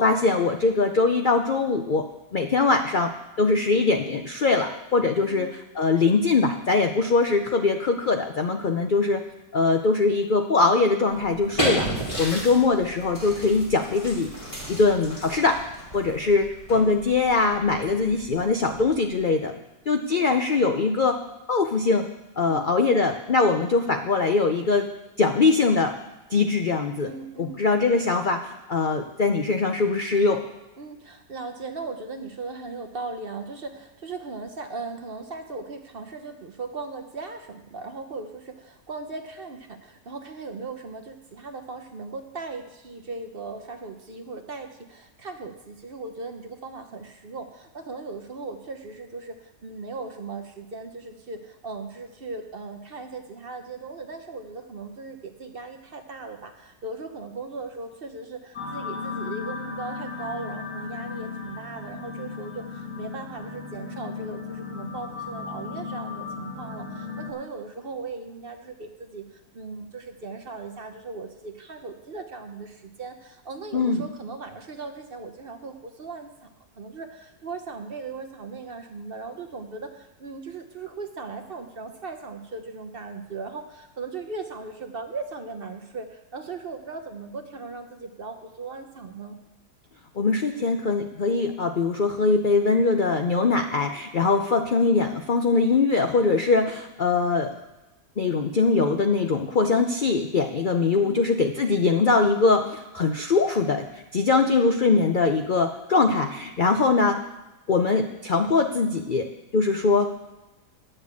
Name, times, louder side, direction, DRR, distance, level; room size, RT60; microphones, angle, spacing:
voice 1, 0.0-2.0 2.3-3.1 3.4-5.5 5.7-9.2 9.5-11.9 12.2-14.3 14.7-15.6 15.9-19.5 19.9-21.2 21.5-22.1 22.4-24.9 25.2-25.9 26.3-27.1 27.4-30.4 73.7-74.0 90.2-97.5 98.2-107.2 107.7-109.3 109.5-110.1, left 4 dB, 80° left, 5 dB, 0.4 m, -22 dB
sound 1, 11.1-19.2, right 1 dB, 20° left, 2.0 m, -33 dB
voice 2, 27.0-27.6 30.8-76.5 76.8-89.4 101.0-101.3, right 3 dB, 45° right, 6 dB, 0.8 m, -38 dB
sound 2, 58.5-67.3, left 4 dB, 50° left, 2.0 m, -36 dB
9.8 x 6.8 x 8.3 m, 1.0 s
omnidirectional pair, 1.8 m